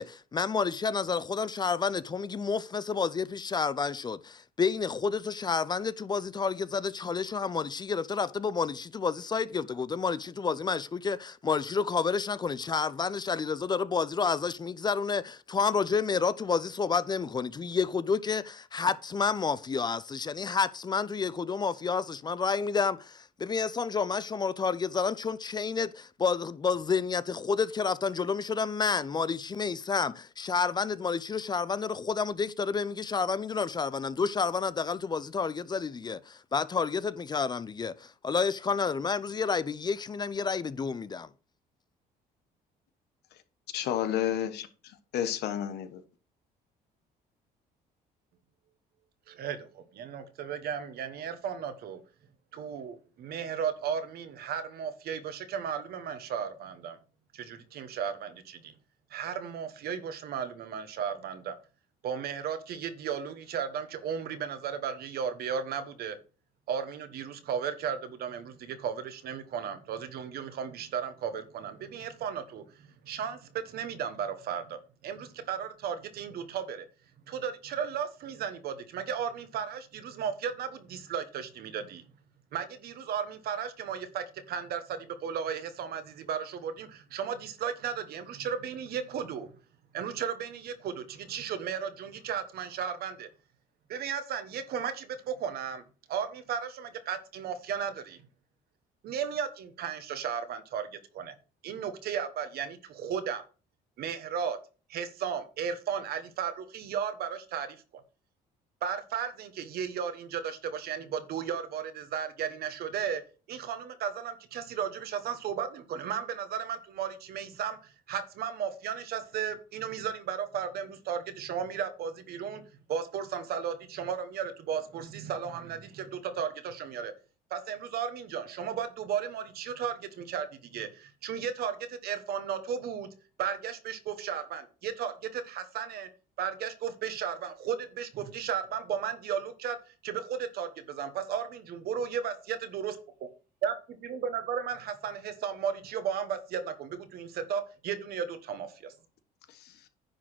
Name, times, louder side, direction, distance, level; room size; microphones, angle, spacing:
voice 1, 0.0-41.3, left 5 dB, 25° left, 0.5 m, -30 dB
voice 2, 43.7-44.7 45.1-46.0 149.5-149.7, left 10 dB, 75° left, 1.2 m, -30 dB
voice 3, 49.3-52.0 52.5-57.0 57.3-58.7 59.1-61.5 62.0-66.2 66.7-76.9 77.3-82.0 82.5-89.5 89.9-93.3 93.9-95.8 96.1-98.2 99.0-101.3 101.6-103.4 104.0-104.6 104.9-107.8 108.8-113.2 113.5-122.6 122.9-127.1 127.5-133.1 133.4-136.1 136.4-139.8 140.0-142.9 143.6-148.9, right 7 dB, 65° right, 1.3 m, -35 dB
10.0 x 4.0 x 6.2 m
cardioid pair, 110°, 17 cm